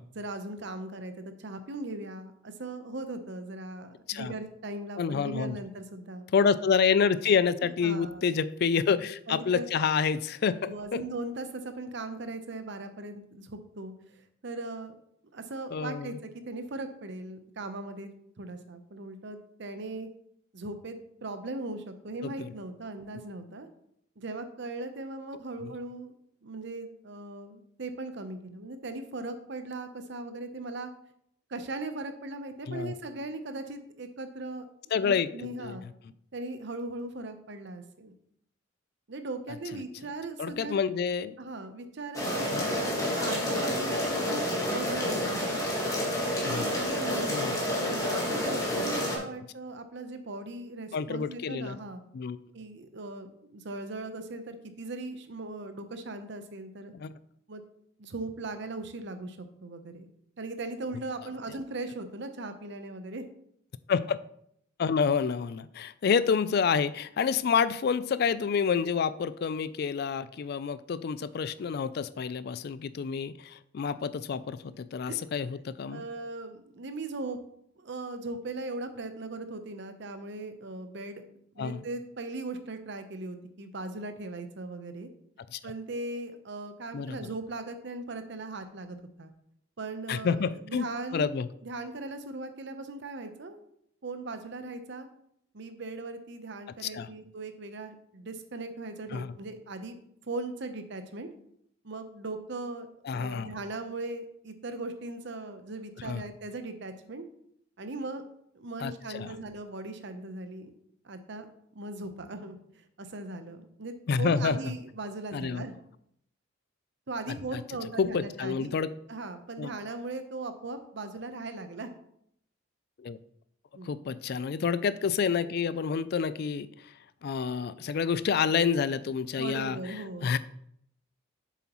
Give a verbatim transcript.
जरा अजून काम करायचं तर चहा पिऊन घेऊया, असं होत होतं जरा अच्छा. डिनर टाईमला हो ना, पण हो ना, हो ना. डिनरनंतर सुद्धा. थोडंसं जरा एनर्जी येण्यासाठी हां. उत्तेजक पेय आपलं कधी-कधी चहा आहेच. हो, अजून दोन तास तसं पण काम करायचंय बारा पर्यंत झोपतो. तर अ, असं वाटायचं हो. की त्याने फरक पडेल कामामध्ये थोडासा. पण उलटं त्याने झोपेत प्रॉब्लेम होऊ शकतो हे माहीत झोपेल. नव्हतं, अंदाज नव्हता. जेव्हा कळलं तेव्हा मग ओके. हळू-हळू म्हणजे अ, ते पण कमी केलं. म्हणजे त्यांनी फरक पडला कसा वगैरे ते मला कशाने फरक पडला माहीत नाही. पण हे हां. सगळ्यांनी कदाचित एकत्र सगळं गोष्टींनी एकत्र हां, आहे. त्यांनी हळू-हळू फरक पडला असेल. म्हणजे डोक्यातले अच्छा, अच्छा, अच्छा. विचार थोडक्यात सगळे म्हणजे हां, विचार सगळे शांत व्हायला लागले. आणि त्याच्यानंतर हां. त्याच्याने मला वाटतं आपलं जे बॉडी रिस्पॉन्स कॉन्ट्रिब्यूट येतो ना केलेलं. हां, हं. की अ, जळजळत असेल तर किती जरी श म डोकं शांत असेल तर हां. मग झोप लागायला उशीर लागू शकतो वगैरे. कारण की त्यांनी तर उलटं आपण अगदी, अजून अगदी. फ्रेश होतो ना चहा पिल्याने वगैरे. हो ना, हो ना, हो ना. तर हे तुमचं आहे आणि स्मार्टफोनचं काय तुम्ही म्हणजे वापर कमी केला किंवा मग तो तुमचा प्रश्न नव्हताच पहिल्यापासून, की तुम्ही मापातच वापरत होते. तर असं काही होतं का अ, मग? म्हणजे मी झोप अ, झोपेला एवढा प्रयत्न करत होती ना, त्यामुळे अ, बेड म्हणजे हां. ते पहिली गोष्ट ट्राय केली होती, की बाजूला ठेवायचं वगैरे. अच्छा. पण ते अ, काय म्हणतात ना, बरोबर. झोप लागत नाही आणि परत त्याला हात लागत होता. पण अ, ध्यान परत बघ. ध्यान करायला सुरुवात केल्यापासून काय व्हायचं, फोन बाजूला राहायचा. मी बेडवरती ध्यान अच्छा. करायची. तो एक वेगळा डिस्कनेक्ट व्हायचा डोक हां. म्हणजे आधी फोनचं डिटॅचमेंट, मग डोकं हां, अ, हां, हां. ध्यानामुळे इतर गोष्टींचं जे विचार हां. आहेत त्याचं डिटॅचमेंट आणि मग मन शांत अच्छा. झालं, बॉडी शांत झाली. आता मग झोपा असं झालं. म्हणजे फोन आधी बाजूला अरे झाला. वाह! तो आधी अच्छा, होत अच्छा, अच्छा. नव्हता खूपच ध्यानाच्या छान. म्हणजे आधी. थोडं हां, पण हां. ध्यानामुळे तो आपोआप बाजूला राहायला लागला. अरे वाह! हं. खूपच छान. म्हणजे थोडक्यात कसं आहे ना, की आपण म्हणतो ना, की अ, सगळ्या गोष्टी अलाईन झाल्या तुमच्या या बरोबर. हो.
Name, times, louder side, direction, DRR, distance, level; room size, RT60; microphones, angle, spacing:
voice 1, 0.1-6.3 7.8-8.4 9.3-9.7 10.6-13.9 14.4-15.0 15.3-18.1 18.4-20.1 20.5-23.7 24.2-26.1 26.4-30.9 31.5-34.7 35.0-35.8 36.3-38.1 39.1-40.7 41.4-42.9 43.2-44.4 44.7-45.6 46.4-52.0 52.5-56.9 57.5-57.6 58.0-60.1 60.4-63.2 75.1-75.2 75.9-77.4 77.8-81.2 81.5-85.1 85.6-89.3 89.8-91.3 91.6-93.6 94.0-95.1 95.5-100.0 100.3-101.3 101.8-107.2 107.8-108.2 108.5-110.7 111.0-111.5 111.7-112.6 113.0-115.7 117.1-118.8 119.1-121.9 123.7-124.0 129.4-130.3, right 2 dB, 60° right, 8 dB, 0.8 m, -39 dB
voice 2, 5.0-5.6 6.3-11.0 15.7-16.2 22.2-22.5 25.6-25.7 32.7-32.9 34.9-35.8 39.7-39.8 40.4-41.4 42.5-42.9 46.4-46.7 47.3-47.7 50.9-51.8 52.1-52.4 56.9-57.1 63.9-64.2 64.8-76.0 81.6-81.8 85.5-85.6 86.9-87.3 90.1-90.9 91.1-91.5 96.8-97.1 99.1-99.3 103.0-103.5 106.0-106.2 108.8-109.3 114.1-114.6 115.3-115.6 117.5-117.6 118.0-118.9 119.6-119.7 123.0-123.2 123.8-126.9 127.2-129.8 130.2-130.4, left 6 dB, 50° left, 16 dB, 0.3 m, -28 dB
sound 1, 42.1-49.2, equal, 15° left, 1.7 m, -29 dB
7.9 x 7.0 x 3.0 m, 0.72 s
head